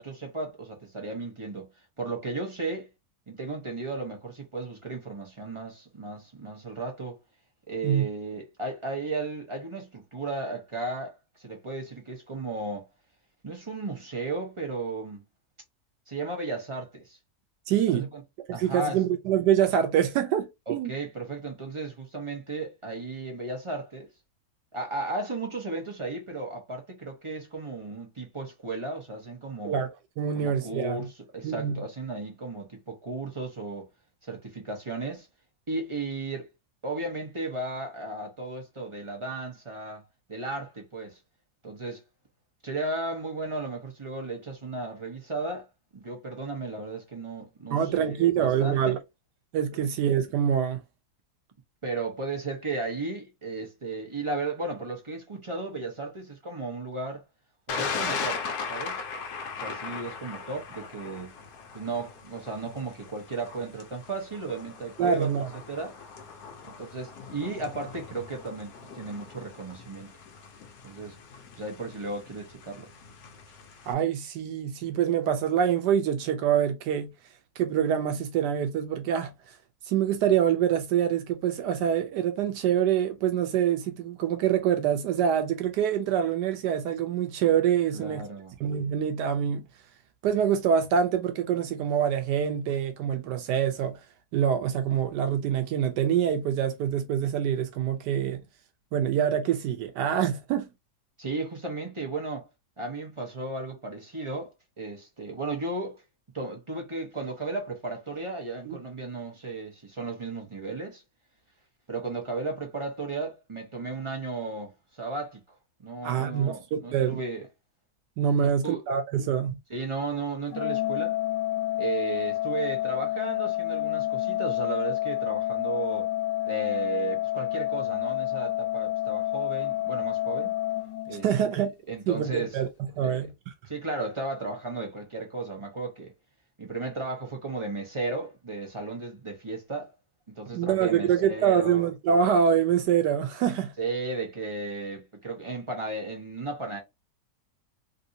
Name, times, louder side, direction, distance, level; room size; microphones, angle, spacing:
voice 1, 0.0-1.7 2.0-2.9 3.3-7.2 7.7-12.9 13.4-15.2 16.1-17.2 17.9-18.2 18.5-19.0 20.7-24.1 24.7-29.8 30.3-33.9 34.2-35.3 35.7-36.5 36.8-41.2 41.6-42.0 42.6-45.7 45.9-49.0 51.8-57.2 57.7-58.4 58.7-59.0 59.6-61.3 61.7-65.3 65.7-66.0 66.6-70.1 70.8-71.2 71.5-72.9 87.9-88.6 101.2-102.5 102.8-106.0 106.3-111.0 111.9-115.4 115.8-117.4 118.4-118.8 119.7-121.2 121.8-126.1 126.5-130.6 131.1-131.2 131.5-132.6 133.0-133.3 133.6-136.1 136.6-139.9 140.3-141.8 143.8-146.8, right 3 dB, 25° right, 0.7 m, -35 dB
voice 2, 17.7-18.1 18.5-20.9 29.6-29.9 30.2-31.1 31.4-31.8 47.7-49.0 49.5-50.8 65.0-65.5 73.9-77.1 77.6-79.5 79.9-88.3 88.6-89.6 90.2-94.0 94.3-98.4 98.9-100.7 108.7-108.8 116.0-117.2 118.2-119.6 131.2-131.7 132.1-133.5 140.5-143.7, right 8 dB, 80° right, 1.2 m, -25 dB
Thunder, 57.7-73.9, left 5 dB, 70° left, 1.3 m, -39 dB
Organ, 120.5-131.5, left 15 dB, 90° left, 1.3 m, -29 dB
3.4 x 2.6 x 2.7 m
omnidirectional pair, 1.8 m